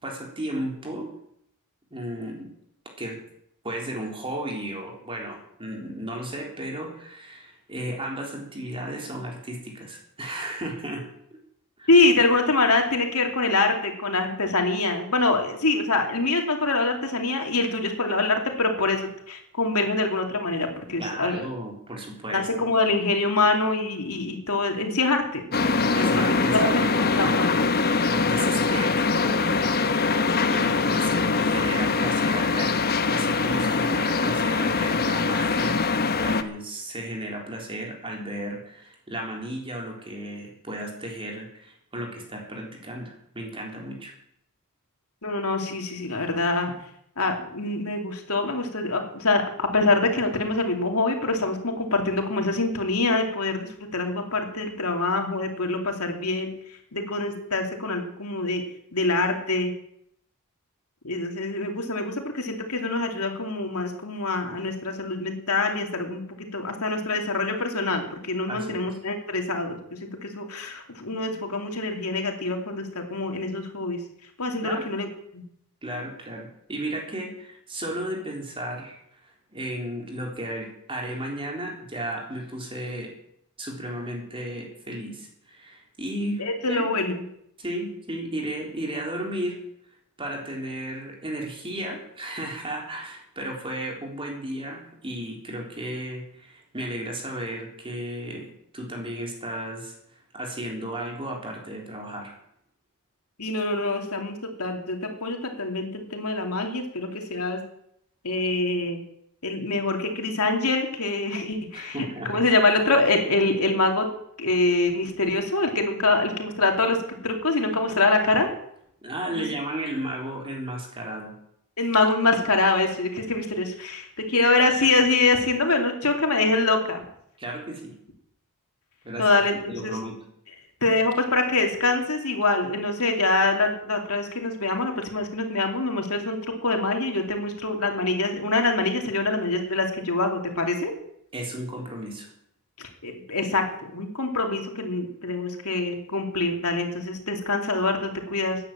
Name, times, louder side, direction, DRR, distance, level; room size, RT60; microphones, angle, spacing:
voice 1, 0.0-1.1 1.9-2.5 3.0-3.2 3.6-11.1 11.8-11.9 21.0-22.7 25.9-27.4 28.1-29.8 30.4-35.8 36.2-44.1 68.5-69.0 74.6-74.9 75.8-79.0 79.5-83.1 83.6-86.4 86.7-86.9 87.6-89.6 90.2-100.0 100.3-102.4 111.7-112.4 119.0-121.3 127.4-127.9 129.0-130.2 141.3-142.3, right 1 dB, 25° right, 1 dB, 3.8 m, -34 dB
voice 2, 11.9-21.4 22.3-25.4 26.0-27.7 45.2-46.7 47.2-56.5 56.9-58.6 58.9-59.7 61.0-74.0 74.4-75.1 75.3-75.4 86.4-87.3 103.4-107.6 108.2-109.0 109.4-111.9 112.3-114.1 114.4-118.5 119.3-119.4 121.8-127.0 129.2-130.0 130.8-140.9 142.8-143.6 143.9-148.6, left 3 dB, 80° left, 3 dB, 2.9 m, -24 dB
sound 1, 25.5-36.4, left 4 dB, 45° left, 1.0 m, -23 dB
16.5 x 10.0 x 7.5 m, 0.74 s
head